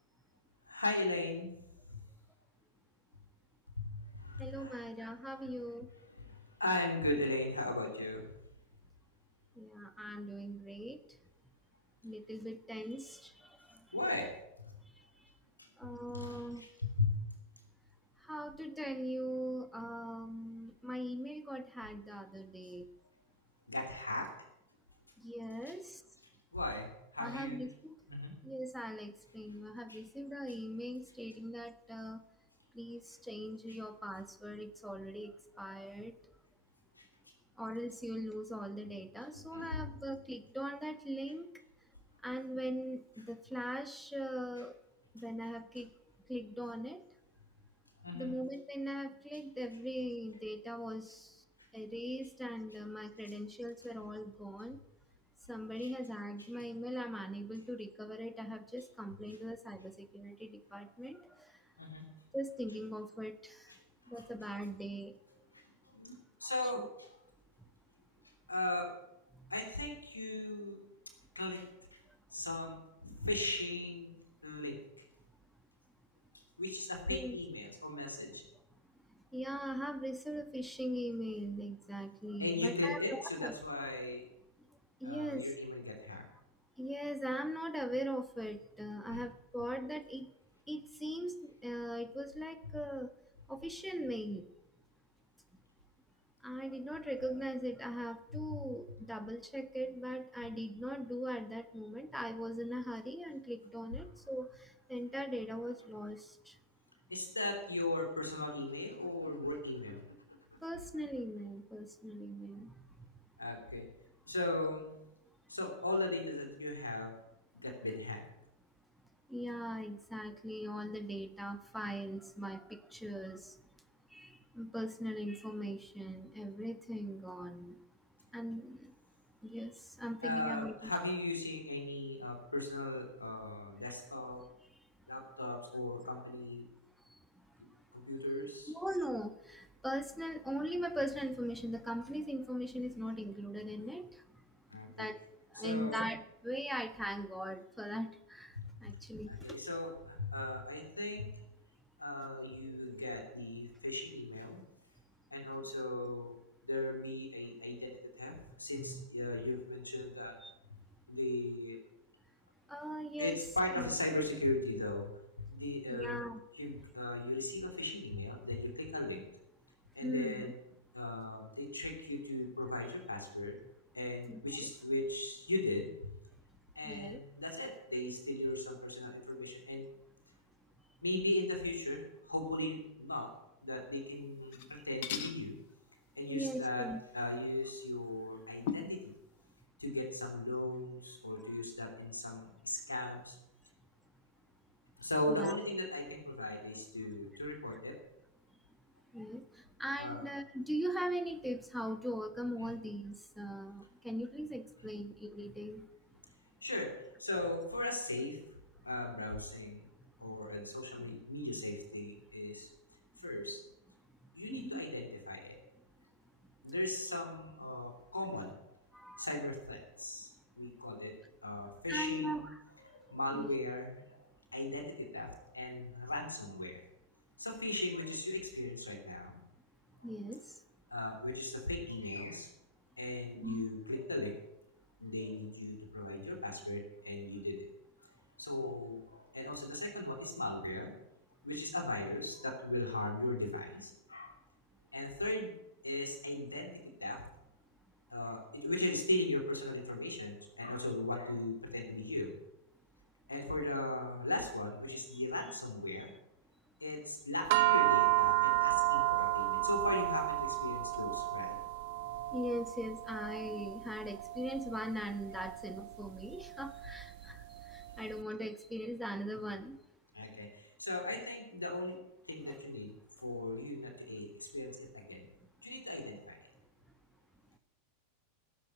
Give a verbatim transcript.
Hi Elaine, Hello, Myra. How are you? I'm good Elaine. How about you? Yeah, I'm doing great. Little bit tensed. Why? Uh, how to tell you? Um, my email got hacked the other day. Got hacked? Yes, Why? I Have have you? received. Mhm. Yes, I'll explain you. I have received an email stating that uh, please change your password. It's already expired, or else you'll lose all the data. So I have uh, clicked on that link, and when the flash, uh, when I have click, clicked on it, the Mhm. moment when I have clicked, every data was erased and uh, my credentials were all gone. Somebody has hacked my email. I'm unable to recover it. I have just complained to the cybersecurity department. Mhm. Just thinking of it. That's a bad day. So, uh, I think you clicked some phishing link, which is a fake Yes. email or message, Yeah, I have received a phishing email exactly, and you but I clicked am it, so not. that's why uh, your Yes, email got hacked. yes, I am not aware of it. Uh, I have thought that it it seems uh, it was like uh, official mail. I did not recognize it. I have to double check it, but I did not do at that moment. I was in a hurry and clicked on it, so the entire data was lost. Is that your personal email or work email? Personal email, personal email. Okay, so so all the data that you have got been hacked. Yeah, exactly. All the data, files, my pictures, personal information, everything gone. And yes, I'm thinking Uh, about it. have you using any uh, personal uh, desktop, laptops, or company computers? No, no. Personal, only my personal information. The company's information is not included in it. Okay, That in so that way, I thank God for that. Actually, okay, so uh, I think uh, you get the phishing email, and also there be a identity theft since uh, you've mentioned that the uh, it's yes, part of the uh, cybersecurity though. The uh, yeah, you uh, you receive a phishing email, then you click a link, and hmm. then um, they trick you to provide your password, and which is Yes, which you did, yes. and that's it. They steal your some personal information, and maybe in the future, hopefully not, that they can pretend to be you and use Yes, that yes. uh, use your identity to get some loans or to use that in some scams. So the Yeah. only thing that I can provide is to to report it. Yes. And uh, uh, do you have any tips how to overcome all these? Uh, can you please explain in detail? Sure. So for a safe uh, browsing or a social me- media safety is first you need to identify it. There's some uh, common cyber threats. We call it uh, And phishing, uh, yeah. malware, identity theft, and ransomware. So phishing, which is you experience right now, Yes. uh, which is the fake emails, and you click the link. They need you to provide your password, and you did it. So, and also the second one is malware, which is a virus that will harm your device. And third is identity theft, uh, it, which is stealing your personal information and also want to pretend to be you. And for the last one, which is the ransomware, it's locking your data and asking for a payment. So far, you haven't experienced those, right? Yes, yes. I had experienced one, and that's enough for me. I don't want to experience the another one. Okay. So I think the only thing that you need for you not to eh, experience it again, you need to identify it.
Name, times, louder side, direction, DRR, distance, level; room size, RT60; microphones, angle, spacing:
voice 1, 0.7-1.5 1.8-2.0 3.8-4.9 5.4-5.5 6.2-8.3 13.9-14.3 14.6-14.7 15.6-15.7 16.1-17.1 23.7-24.3 26.5-27.6 28.1-28.3 29.9-30.0 37.0-37.1 39.3-39.9 48.0-48.3 55.8-55.9 61.8-62.0 64.1-64.3 65.5-67.2 68.5-68.9 69.5-70.8 71.3-72.0 72.3-74.8 76.3-78.4 82.4-84.2 85.0-86.2 89.1-89.2 107.1-110.4 113.4-113.9 114.3-114.9 115.5-117.1 117.5-118.2 130.2-134.4 135.1-136.7 137.9-138.7 144.7-145.1 145.5-146.0 148.6-149.0 149.3-151.3 152.0-154.6 155.3-160.3 161.1-161.8 163.2-165.1 165.4-166.2 166.5-169.2 169.9-170.6 170.9-173.6 173.9-175.9 176.7-179.9 181.0-183.3 183.6-185.6 186.1-186.9 187.1-189.1 189.8-193.4 195.0-198.0 200.0-200.2 202.6-202.7 206.6-208.4 208.8-209.9 210.2-212.7 213.2-213.6 214.3-215.5 216.6-218.5 219.2-221.1 221.4-222.5 222.8-226.8 227.4-229.4 230.9-232.5 233.0-234.4 235.0-237.7 238.0-238.1 238.4-240.9 241.4-244.3 244.9-245.5 245.8-247.2 248.1-252.3 253.3-256.1 256.8-261.5 270.1-272.0 272.2-272.9 273.2-275.3 275.6-276.4, left 2 dB, 90° left, 4 dB, 3.1 m, -38 dB
voice 2, 4.4-5.9 9.6-11.0 12.0-13.3 15.8-16.7 18.3-22.9 25.2-26.0 27.2-27.9 28.4-32.2 32.7-36.2 37.6-41.5 42.2-44.8 45.1-45.9 46.3-47.0 48.1-51.3 51.7-54.8 55.5-61.2 62.3-63.6 64.1-65.1 66.8-66.9 77.1-77.4 79.3-83.5 85.0-85.5 86.8-90.3 90.7-93.1 93.5-94.5 96.4-104.5 104.9-106.5 110.6-112.7 119.3-123.5 124.1-127.8 128.3-128.9 129.4-130.7 138.7-144.1 145.0-145.2 145.5-148.6 148.8-149.6 158.8-159.1 160.4-160.5 162.7-163.4 163.8-163.9 165.9-166.4 170.0-170.5 174.3-174.7 176.8-177.2 186.3-187.0 195.3-195.6 199.1-199.4 199.8-205.9 211.0-211.1 214.5-214.8 218.9-219.3 221.9-222.6 223.3-223.6 230.0-230.4 233.4-233.6 255.1-255.2 262.3-269.8 272.5-272.6, equal, ahead, 10 dB, 1.3 m, -40 dB
sound 1, 184.4-184.7 185.0-185.4 187.6-187.7 188.7-189.0, left 8 dB, 60° left, 1.7 m, -37 dB
sound 2, 257.5-268.0, right 19 dB, 55° right, 0.4 m, -32 dB
17.0 x 7.7 x 9.7 m, 0.85 s
figure-of-eight pair, 90°, 0 cm